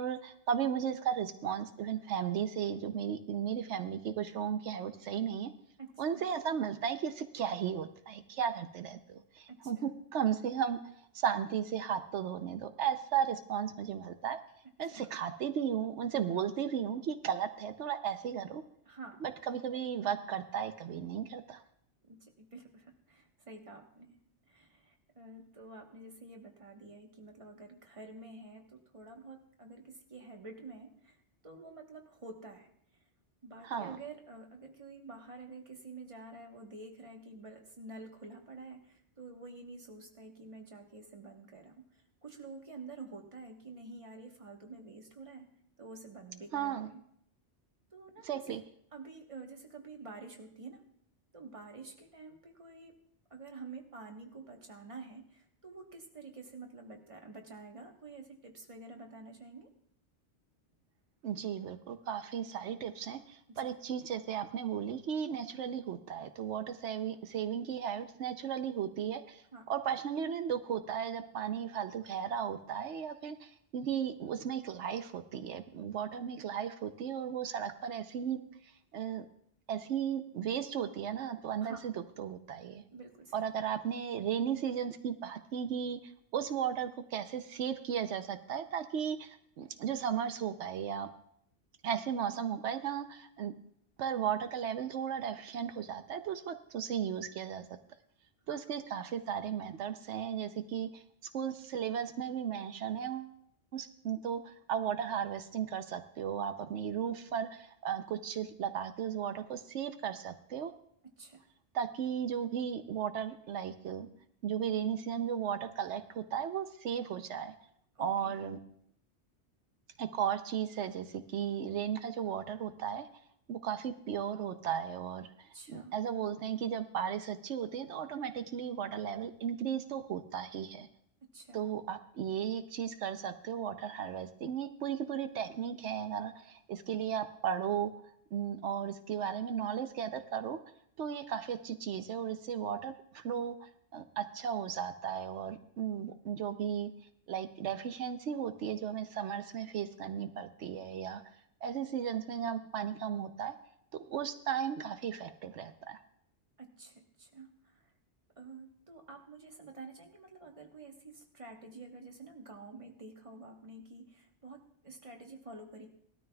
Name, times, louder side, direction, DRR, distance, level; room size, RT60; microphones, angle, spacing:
voice 1, 0.0-5.5 6.0-10.8 11.1-14.4 14.8-18.6 19.2-21.6 33.6-34.0 46.5-46.9 48.2-48.6 61.2-69.4 69.7-78.4 78.9-79.3 79.7-81.9 82.2-82.8 83.3-91.1 91.8-93.6 94.0-97.6 98.5-101.0 101.3-103.3 103.7-110.7 111.7-114.1 114.4-117.5 118.0-118.6 120.0-123.1 123.5-130.9 131.5-137.9 138.3-140.6 141.0-146.9 147.3-151.2 151.6-153.5 154.0-156.0, right 8 dB, 85° right, 9 dB, 1.0 m, -35 dB
voice 2, 5.8-6.2 9.5-9.9 14.9-15.1 18.8-19.2 22.1-24.2 24.5-31.2 31.4-32.7 33.4-45.5 45.8-47.0 47.9-48.6 48.9-50.8 51.3-52.9 53.3-59.7 63.5-63.7 69.5-69.7 81.6-81.8 82.9-83.3 111.2-111.4 117.9-118.3 125.5-125.9 131.3-131.6 156.6-157.9 158.4-165.9, right 3 dB, 30° right, 2 dB, 1.3 m, -49 dB
19.0 x 13.0 x 2.3 m, 0.68 s
omnidirectional pair, 1.2 m